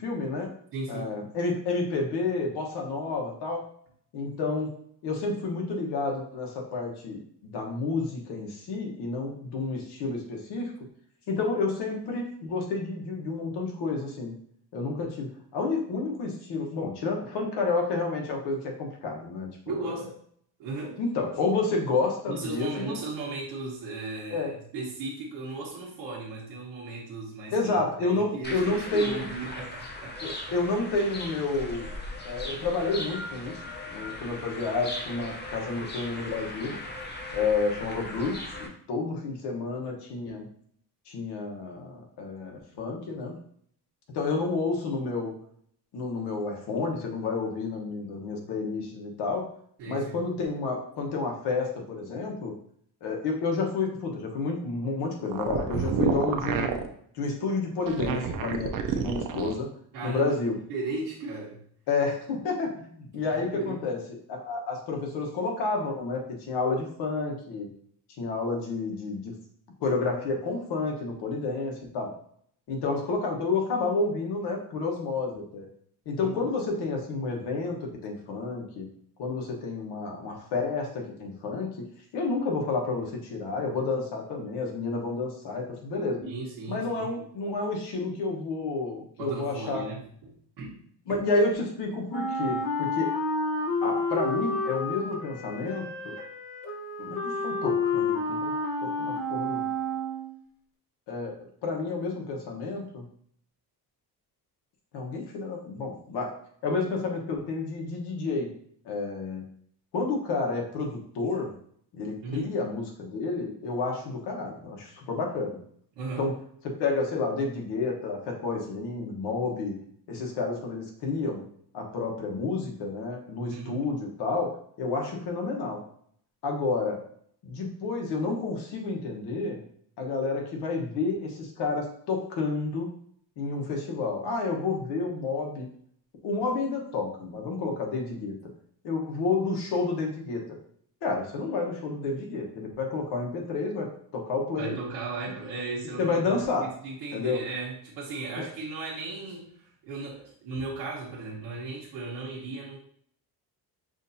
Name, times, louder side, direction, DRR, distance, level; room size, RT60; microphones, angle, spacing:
voice 1, 0.0-0.6 0.9-3.6 4.1-4.7 5.0-10.7 11.3-14.3 14.7-20.1 21.0-23.0 24.3-24.5 27.5-29.2 30.2-31.9 32.2-33.6 33.9-36.8 37.3-40.5 41.1-43.4 44.1-45.3 45.9-49.5 49.9-52.5 53.0-56.8 57.1-59.7 60.0-60.6 61.9-64.0 64.3-67.7 68.2-69.3 69.8-72.1 72.7-75.7 76.1-78.9 79.2-81.9 82.1-86.2 86.7-89.9 91.1-93.1 93.8-96.1 97.0-98.5 98.8-99.6 101.1-101.3 101.6-103.0 104.9-106.3 106.6-108.5 108.8-109.5 109.9-111.5 111.9-115.6 116.2-116.4 116.6-119.8 120.1-121.5 121.7-125.8 126.4-127.0 127.5-129.6 130.0-132.9 133.4-135.7 136.2-138.4 138.8-140.4 141.0-144.8 146.0-146.7 147.1-147.4 148.4-148.5, left 3 dB, 85° left, 1 dB, 1.2 m, -30 dB
voice 2, 0.7-1.1 19.7-20.1 20.6-21.0 22.3-30.6 49.8-50.2 59.9-60.4 60.7-61.6 63.2-63.8 76.2-76.5 86.2-87.1 89.2-90.8 91.1-91.2 112.2-112.5 115.9-116.3 123.5-123.9 144.6-152.8, right 3 dB, 85° right, -6 dB, 1.2 m, -36 dB
sound 1, 28.4-38.7, left 2 dB, 25° left, 0.7 m, -39 dB
sound 2, 55.3-56.9 57.8-59.6, right 7 dB, 55° right, 0.6 m, -28 dB
Wind instrument woodwind instrument, 92.1-100.4, left 2 dB, 50° left, 1.0 m, -30 dB
6.3 x 2.6 x 2.7 m, 0.63 s
cardioid pair, 115°, 39 cm